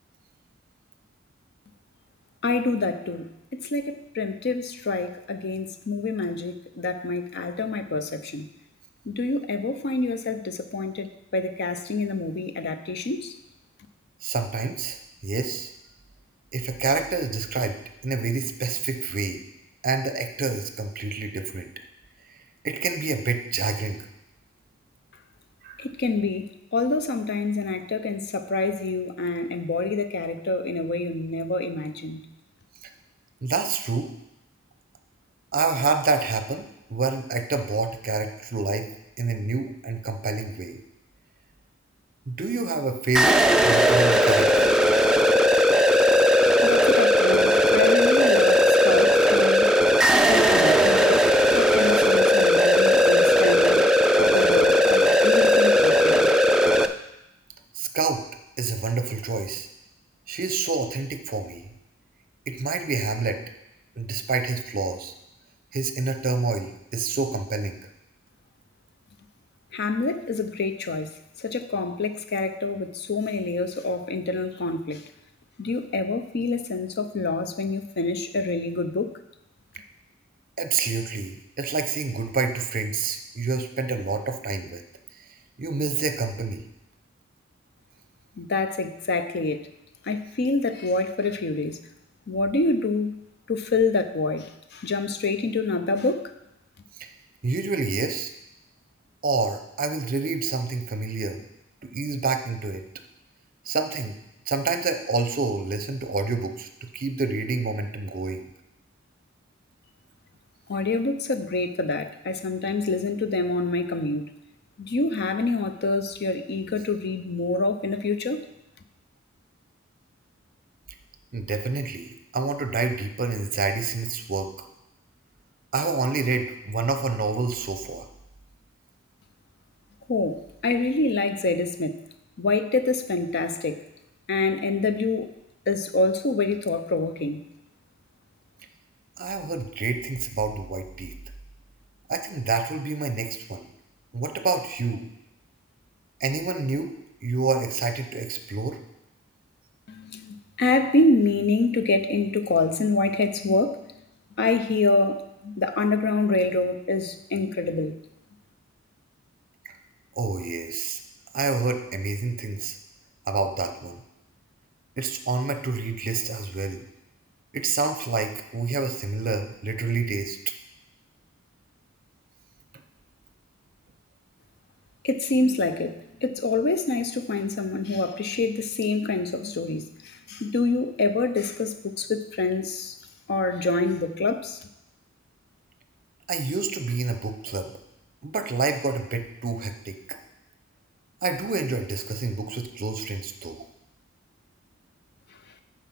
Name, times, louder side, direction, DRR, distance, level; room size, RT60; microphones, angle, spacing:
voice 1, 2.4-3.3 3.6-8.5 9.1-13.3 25.8-32.2 46.6-49.7 50.1-51.3 51.5-53.8 54.2-56.3 69.7-71.1 71.4-75.0 75.6-79.1 88.4-89.7 90.1-91.8 92.3-93.2 93.5-96.3 110.7-114.4 114.8-118.4 130.1-130.4 130.6-132.0 132.4-133.8 134.3-135.3 135.7-137.4 149.9-153.8 154.4-158.0 175.0-182.9 183.3-184.6, left 3 dB, 55° left, 9 dB, 0.6 m, -26 dB
voice 2, 14.2-15.0 15.2-15.7 16.5-19.4 19.8-21.7 22.6-24.0 25.6-25.8 33.4-34.1 35.5-38.9 39.2-40.8 42.3-44.7 57.7-58.2 58.6-59.7 60.3-61.7 62.5-63.4 64.0-65.1 65.7-67.8 80.6-84.8 85.6-86.6 97.0-97.1 97.4-98.3 99.2-101.4 101.8-102.8 103.7-104.2 104.5-108.4 121.3-124.5 125.7-128.0 139.2-141.1 142.1-143.6 144.1-145.1 146.2-146.9 147.2-148.8 160.2-161.0 161.3-162.8 163.3-164.0 165.0-166.8 167.5-170.4 186.3-187.7 188.2-190.0 191.2-193.6, right 4 dB, 45° right, 7 dB, 0.7 m, -28 dB
sound 1, 43.1-56.9, equal, 5° right, 0.3 m, -18 dB
9.2 x 4.7 x 5.9 m, 0.86 s
head